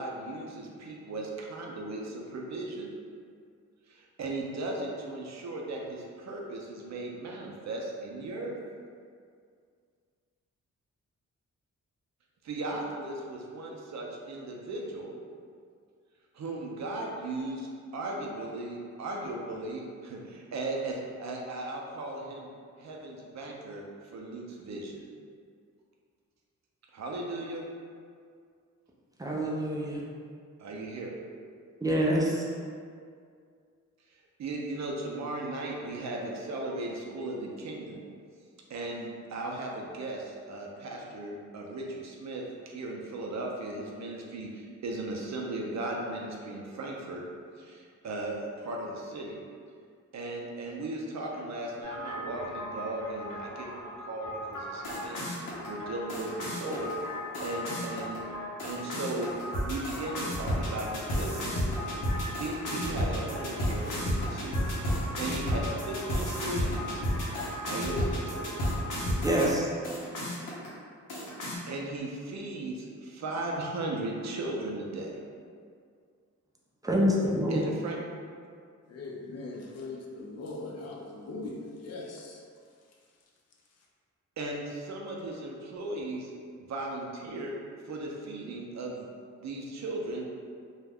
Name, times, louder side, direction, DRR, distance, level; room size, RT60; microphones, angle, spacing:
voice 1, 0.0-2.9 3.9-8.6 12.4-15.1 16.3-22.5 22.8-25.0 26.9-27.6 30.6-31.1 34.4-38.0 38.7-47.2 47.6-49.4 50.1-55.3 55.7-56.9 57.4-58.2 58.6-59.3 59.6-61.6 62.4-64.6 65.2-67.0 67.7-68.5 71.7-75.2 77.5-78.0 84.4-86.3 86.6-87.6 87.8-90.3, right 2 dB, 65° right, -1 dB, 0.5 m, -37 dB
voice 2, 29.2-30.0 31.8-32.5 69.2-69.7 76.8-77.7, equal, 10° right, -3 dB, 0.4 m, -26 dB
sound 1, 51.8-69.5 69.8-70.7 71.1-71.6, equal, 90° left, 0.8 m, -33 dB
voice 3, 78.9-82.4, left 2 dB, 55° left, -2 dB, 0.5 m, -40 dB
2.3 x 2.2 x 3.4 m, 2.2 s
wide cardioid pair, 105°, 30 cm